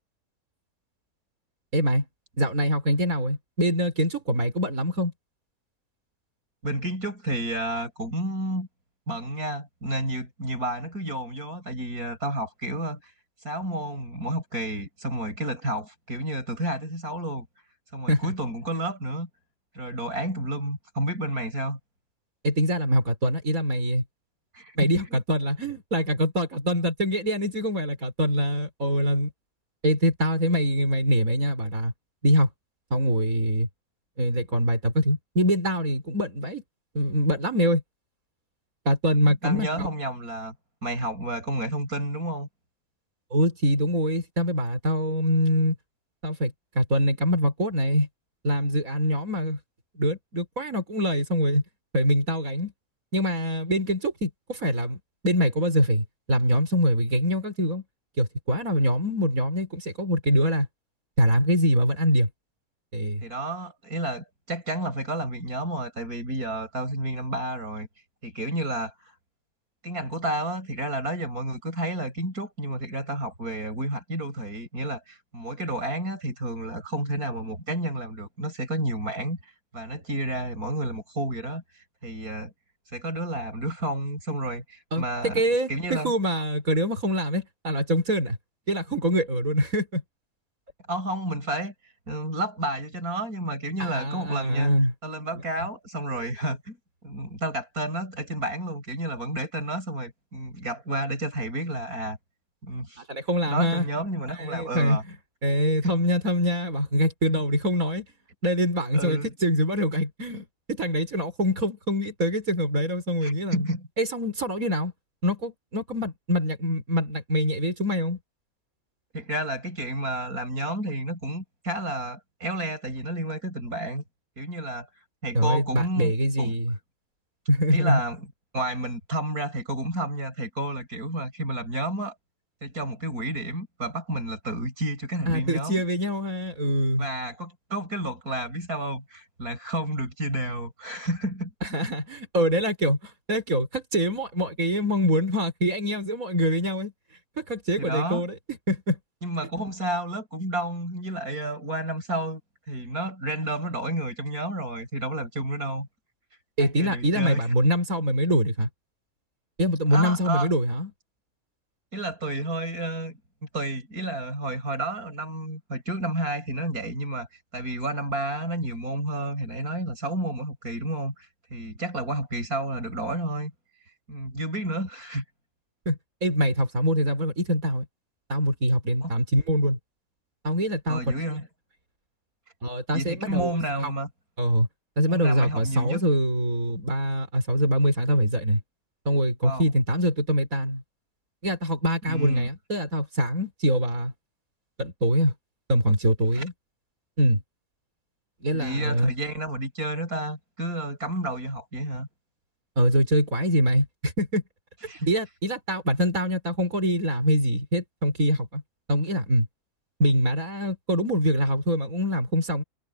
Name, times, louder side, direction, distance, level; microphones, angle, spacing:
voice 1, 1.7-2.0 2.4-5.1 18.1-18.3 22.4-24.0 24.8-29.3 29.8-31.9 32.2-32.5 32.9-33.7 34.2-36.6 36.9-37.8 38.9-39.9 43.3-45.7 46.2-48.1 48.4-49.6 49.9-51.6 51.9-52.7 53.1-57.8 58.2-60.7 61.2-62.3 62.9-63.2 84.9-88.4 88.7-90.0 93.8-94.9 103.1-103.9 104.4-105.0 105.4-108.1 108.4-113.7 114.0-114.9 115.2-118.2 125.3-126.8 127.5-128.0 135.3-137.1 141.6-146.9 147.4-148.3 148.7-149.0 156.6-158.7 159.6-160.9 175.9-177.9 178.3-179.8 180.4-181.0 182.6-183.5 183.8-183.9 184.4-184.7 185.0-188.6 189.1-190.8 191.4-194.1 194.8-195.3 195.7-196.5 197.2-197.4 198.4-199.1 202.8-204.4 205.1-208.6 208.9-209.5 210.0-212.6, equal, 65° right, 6.4 m, -24 dB
voice 2, 6.6-8.7 9.1-13.1 13.4-17.5 17.9-19.3 19.7-21.8 24.5-24.9 39.2-40.6 40.8-42.5 63.2-67.9 68.2-68.9 69.8-79.4 79.7-81.6 82.0-82.5 82.9-85.4 85.7-86.1 90.9-91.7 92.1-94.7 95.0-96.8 97.0-102.2 102.6-103.0 103.5-105.0 105.8-105.9 107.3-107.4 108.9-109.3 113.2-113.9 119.1-124.0 124.4-124.9 125.2-126.5 127.7-128.2 128.5-132.1 132.6-135.8 137.0-141.5 147.8-148.3 149.2-152.4 152.7-155.9 156.6-157.5 159.9-160.5 161.9-163.2 163.5-167.3 167.5-173.5 174.1-175.2 179.0-179.2 180.9-181.4 182.9-184.1 185.1-186.0 189.4-189.6 192.1-192.5 196.3-196.4 198.5-202.1 204.9-205.1, right 1 dB, 85° right, 7.6 m, -31 dB
omnidirectional pair, 1.5 m